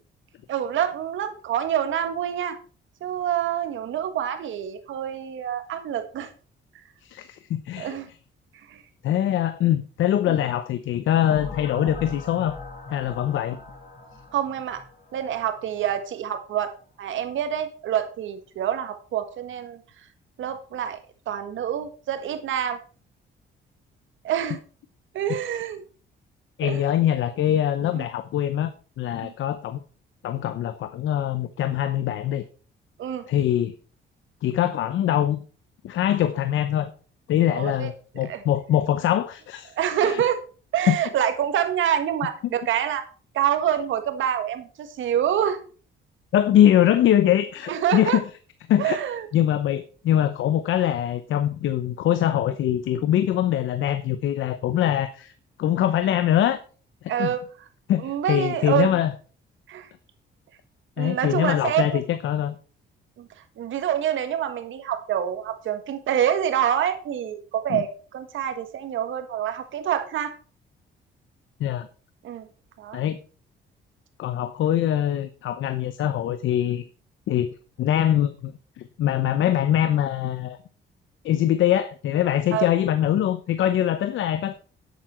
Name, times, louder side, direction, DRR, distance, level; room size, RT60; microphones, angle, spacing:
voice 1, 0.5-2.6 3.0-6.3 7.8-8.1 8.7-8.8 10.3-10.4 14.3-14.8 15.1-16.7 17.0-19.8 20.4-21.0 21.3-22.8 24.2-24.6 25.1-25.8 26.6-26.8 27.9-28.1 29.2-29.3 33.0-33.2 37.5-37.9 38.2-38.4 39.8-40.4 40.7-43.1 43.3-45.6 47.7-48.2 48.8-49.3 57.1-57.4 58.0-59.0 59.7-59.9 61.0-62.0 63.2-63.3 63.6-70.4 72.2-72.5 72.8-73.0 82.5-82.7, right 10 dB, 75° right, 9 dB, 1.7 m, -26 dB
voice 2, 7.0-8.0 9.0-12.6 12.9-13.6 26.6-28.7 29.0-29.8 30.2-32.4 33.3-33.7 34.4-35.4 35.8-36.9 37.3-39.8 40.0-40.2 40.9-41.0 46.3-48.2 48.7-49.0 49.3-55.3 55.6-56.6 57.0-57.3 57.9-59.1 61.0-62.6 67.7-67.8 71.6-71.9 72.9-73.2 74.2-76.8 77.3-80.6 81.2-84.5, left 11 dB, 75° left, 11 dB, 0.9 m, -23 dB
sound 1, 11.3-16.0, left 3 dB, 50° left, 7.0 m, -40 dB
11.0 x 8.3 x 4.4 m, 0.38 s
cardioid pair, 90°, 20 cm